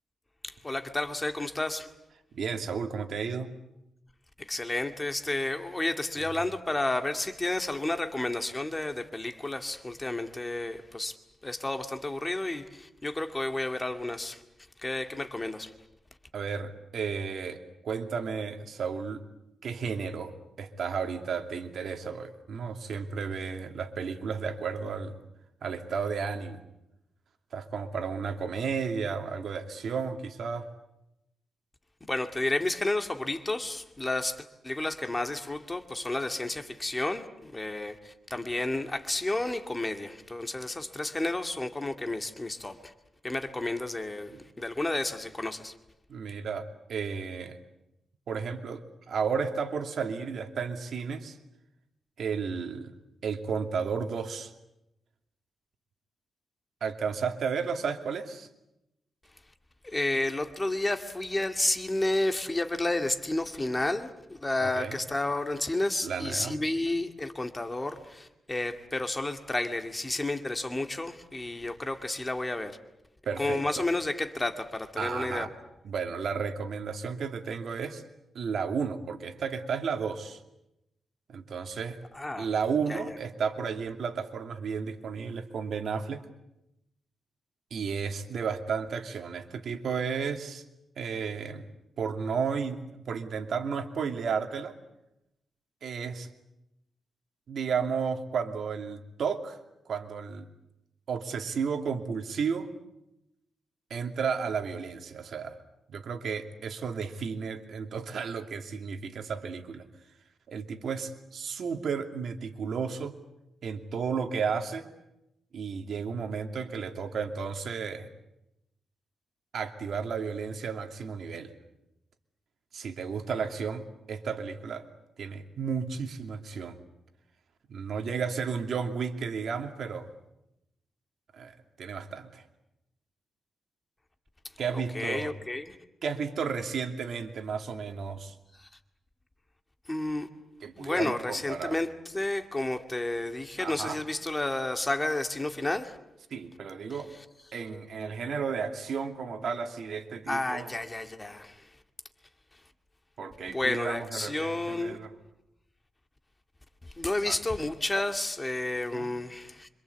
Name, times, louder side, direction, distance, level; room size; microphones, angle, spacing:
voice 1, 0.4-1.9 4.4-11.2 11.4-14.4 14.8-15.7 32.1-42.9 43.2-44.3 44.6-45.7 59.8-72.8 73.4-75.5 82.1-82.5 82.9-83.2 134.9-135.8 139.9-140.3 140.8-141.9 142.1-146.0 150.3-151.7 153.5-155.0 157.0-159.7, left 2 dB, 20° left, 2.3 m, -31 dB
voice 2, 2.3-3.5 16.3-19.2 19.6-25.2 25.6-26.6 27.5-30.7 44.3-44.4 46.1-47.6 48.3-51.4 52.2-52.9 53.2-54.5 56.8-58.5 64.6-65.0 66.0-66.6 73.2-73.9 75.0-75.5 75.8-78.0 78.3-80.4 81.3-82.0 82.4-86.2 87.7-90.6 91.0-91.7 92.0-94.8 95.8-96.3 97.5-99.6 99.8-100.5 101.1-102.7 103.9-105.6 105.9-109.9 110.5-113.1 113.6-114.9 115.5-118.1 119.5-121.5 122.7-124.9 125.2-126.8 127.7-130.1 131.3-132.5 134.6-135.3 136.0-138.4 140.6-141.8 143.6-144.0 146.3-147.1 147.5-150.7 153.2-155.1 157.3-157.4 158.9-159.1, right 6 dB, 65° right, 2.7 m, -33 dB
26.5 x 25.5 x 8.3 m
cardioid pair, 100°, 0 cm